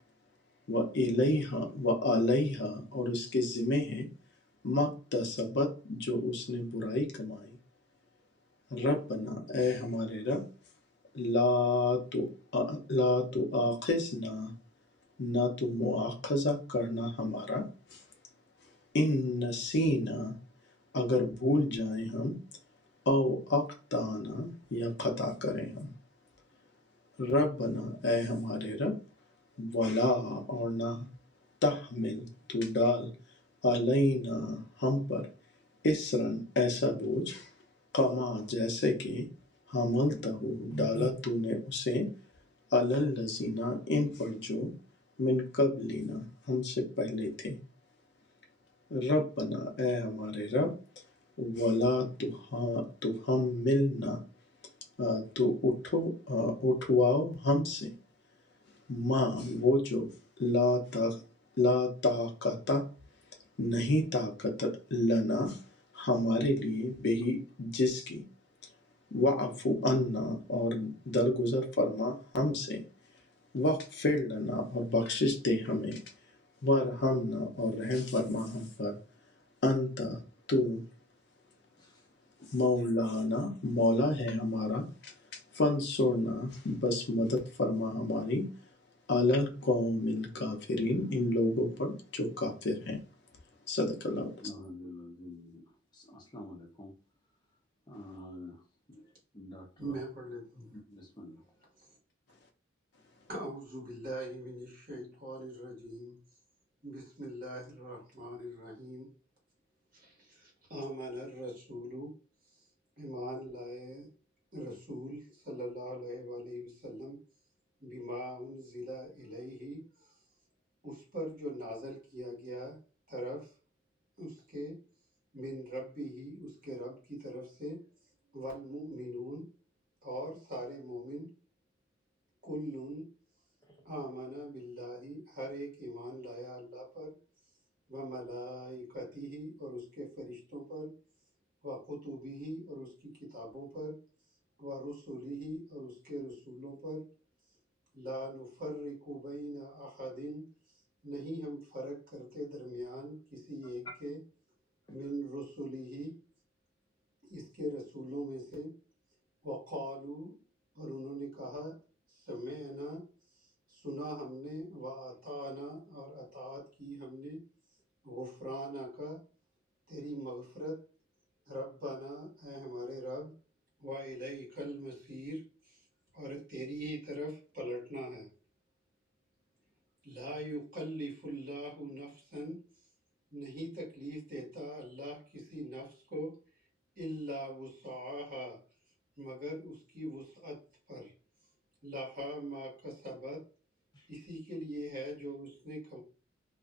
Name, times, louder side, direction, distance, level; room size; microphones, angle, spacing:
voice 1, 0.7-4.1 4.6-7.6 8.7-10.4 11.1-14.5 15.2-18.0 18.9-20.4 20.9-22.4 23.1-25.9 27.2-29.0 29.6-31.1 31.6-33.1 33.6-35.3 35.8-37.5 37.9-39.3 39.7-42.1 42.7-44.7 45.2-47.6 48.9-50.7 51.4-54.2 55.0-57.9 58.9-60.1 60.4-61.2 61.6-62.9 63.6-65.6 65.9-68.2 69.1-72.8 73.5-76.0 76.6-79.0 79.6-80.2 80.5-80.8 82.5-88.5 89.1-93.0 93.7-94.3, left 2 dB, 60° left, 0.6 m, -29 dB
voice 2, 94.1-95.6 95.9-97.0 97.9-98.6 98.9-99.0 99.3-100.0 100.9-101.4 193.9-194.1, equal, 25° left, 0.7 m, -46 dB
voice 3, 99.8-100.8 101.7-101.9 103.3-106.1 106.8-109.1 109.9-112.1 113.0-114.1 114.5-117.2 117.8-120.1 120.8-122.8 123.1-123.5 124.2-124.8 125.3-127.8 128.3-129.5 130.0-131.3 132.4-133.1 133.8-137.2 137.9-140.9 141.6-144.0 144.6-147.0 147.9-150.4 151.0-154.2 154.9-156.1 157.3-158.7 159.4-160.3 160.7-161.7 162.1-163.0 163.7-167.4 168.0-169.2 169.9-170.8 171.5-173.3 173.8-175.8 176.1-178.3 180.0-182.6 183.3-186.4 187.0-188.6 189.2-190.6 190.9-191.1 191.8-193.4 194.1-196.0, equal, 50° right, 1.4 m, -42 dB
2.4 x 2.4 x 2.3 m
head